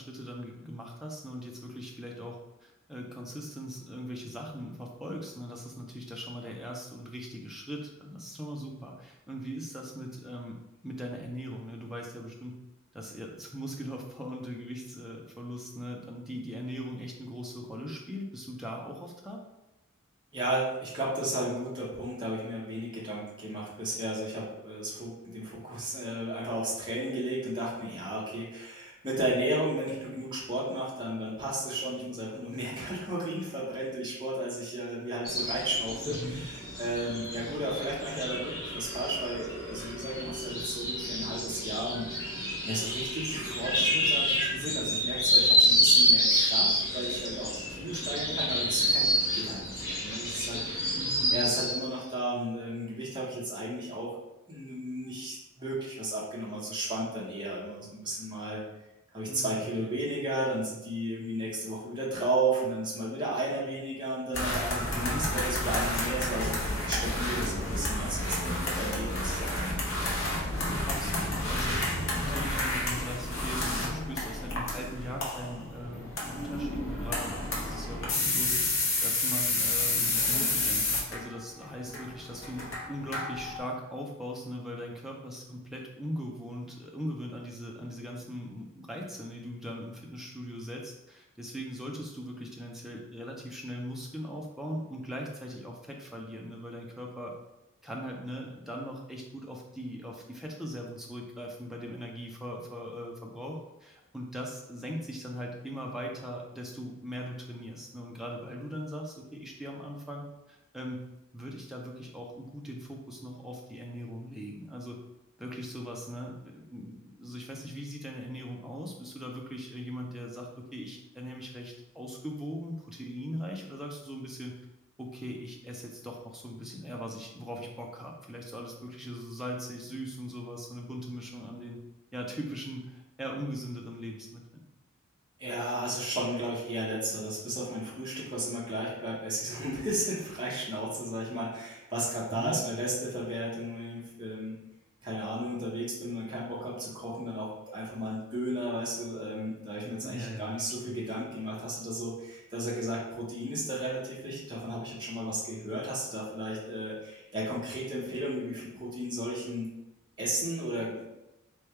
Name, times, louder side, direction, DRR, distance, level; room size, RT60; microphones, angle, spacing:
voice 1, 0.0-10.6 10.8-12.6 12.9-19.4 36.1-36.4 51.0-51.4 59.3-59.9 64.9-65.3 70.8-71.9 72.2-78.6 79.0-97.3 97.8-111.1 111.3-115.0 115.4-124.6 125.0-131.8 132.1-134.6 142.3-142.6 150.0-150.9, equal, ahead, -1 dB, 0.4 m, -40 dB
voice 2, 20.3-49.0 49.3-51.0 51.3-54.1 54.5-58.7 59.1-69.7 135.4-144.6 145.0-159.7 160.2-161.0, right 1 dB, 20° right, -5 dB, 0.9 m, -34 dB
sound 1, 35.2-51.8, equal, 20° left, 0.8 m, -28 dB
sound 2, 64.3-83.6, left 2 dB, 70° left, 0.9 m, -31 dB
3.3 x 2.2 x 4.4 m, 0.93 s
head